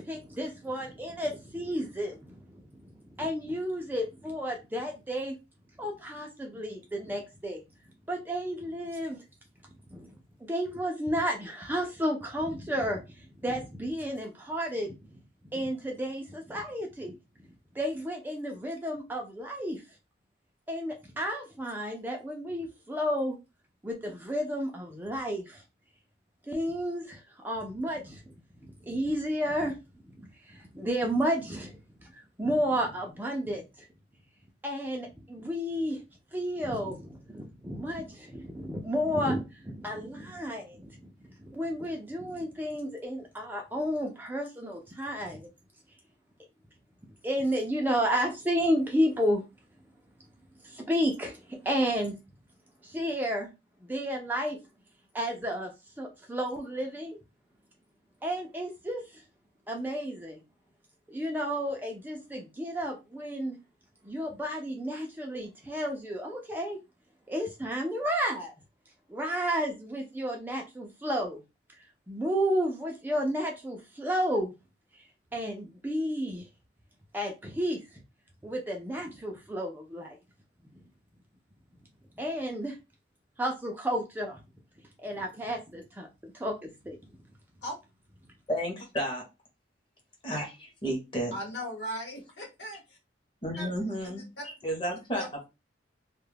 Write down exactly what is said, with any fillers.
pick this one in a season and use it for that day or possibly the next day. But they lived, they was not hustle culture that's being imparted in today's society. They went in the rhythm of life. And I find that when we flow with the rhythm of life, things are much easier. They're much more abundant. And we feel much more aligned when we're doing things in our own personal time. And, you know, I've seen people speak and share their life as a slow living, and it's just amazing, you know, just to get up when your body naturally tells you, okay, it's time to rise. Rise with your natural flow. Move with your natural flow and be at peace with the natural flow of life. And hustle culture. And I pass the, talk, the talking stick. Oh. Thanks, Doc. I hate that. I know, right? Mm-hmm. Because I'm trying to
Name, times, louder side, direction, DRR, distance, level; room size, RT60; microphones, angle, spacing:
voice 1, 0.0-5.4 5.8-7.6 8.1-9.2 9.9-10.1 10.5-15.0 15.5-17.2 17.7-19.8 20.7-23.4 23.8-25.6 26.5-28.2 28.8-29.8 30.2-33.9 34.6-36.0 36.3-41.1 41.4-45.5 47.2-49.4 50.6-52.1 52.8-53.5 53.8-54.6 55.1-55.7 56.0-57.2 58.2-59.2 59.7-60.4 61.1-63.6 64.0-66.8 67.3-68.5 69.1-71.4 71.8-74.5 74.9-75.0 75.3-76.5 77.1-78.0 78.4-80.2 82.2-82.8 83.4-84.4 85.0-86.5 86.8-87.0, equal, 10° right, 1 dB, 0.3 m, -32 dB
voice 2, 88.5-89.2 90.2-90.5 90.8-91.3 93.4-95.3, equal, 25° left, 0 dB, 0.7 m, -32 dB
voice 3, 91.3-93.0 93.6-93.7 94.0-94.4 95.1-95.5, equal, 65° left, -1 dB, 1.0 m, -38 dB
2.2 x 2.0 x 3.2 m, 0.27 s
head